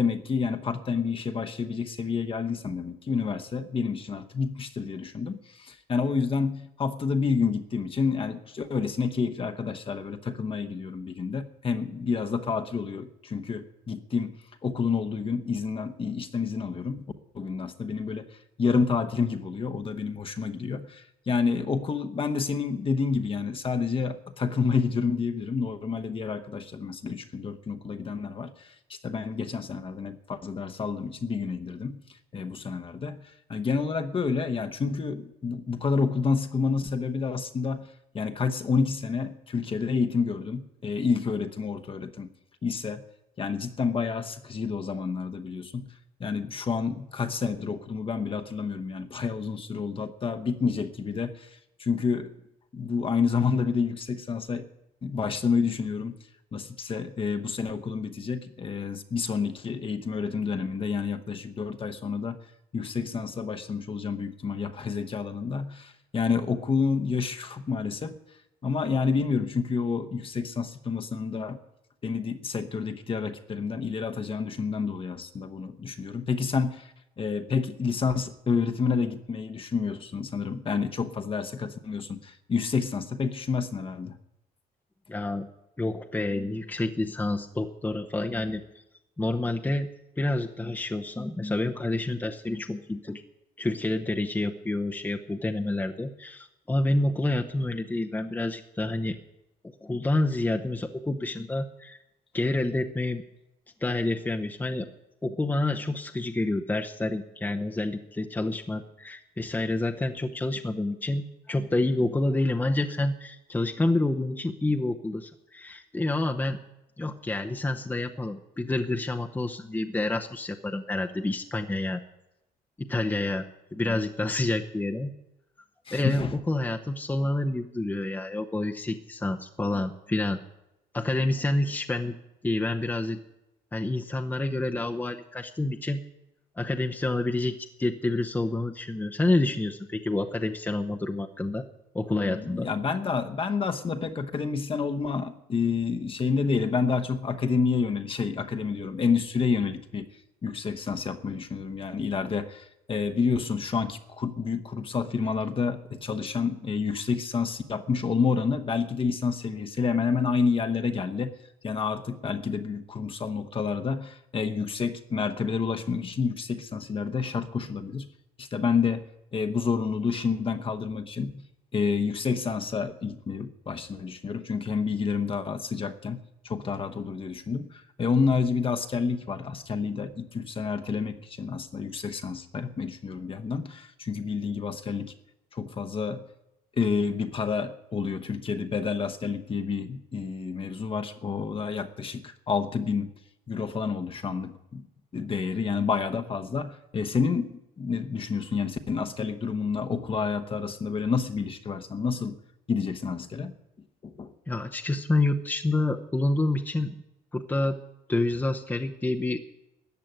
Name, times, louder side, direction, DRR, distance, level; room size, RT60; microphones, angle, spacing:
voice 1, 0.0-14.3 14.6-18.2 18.6-32.0 32.3-37.9 38.1-42.3 42.6-43.0 43.4-45.9 46.2-51.5 51.8-52.3 52.7-54.6 55.0-56.2 56.5-62.4 62.7-68.2 68.6-71.6 72.0-84.2 125.9-126.4 142.1-150.1 150.4-161.4 161.6-168.1 168.4-169.0 169.3-171.4 171.7-176.2 176.4-185.1 185.5-186.2 186.8-193.1 193.5-194.9 195.1-197.5 197.8-202.4 202.7-203.5 204.0-204.3, left 5 dB, 30° left, 7 dB, 1.0 m, -29 dB
voice 2, 85.1-85.5 85.8-88.6 89.2-89.9 90.2-93.2 93.6-99.2 99.8-102.0 102.3-103.2 103.8-104.9 105.2-116.6 117.0-122.0 122.8-123.4 123.7-125.1 125.9-130.4 130.9-132.1 132.4-133.2 133.7-136.0 136.6-141.6 141.9-142.7 204.5-206.9 207.3-207.8 208.1-209.4, left 2 dB, 10° left, 4 dB, 0.8 m, -28 dB
14.0 x 7.5 x 9.3 m, 0.89 s
cardioid pair, 110°, 17 cm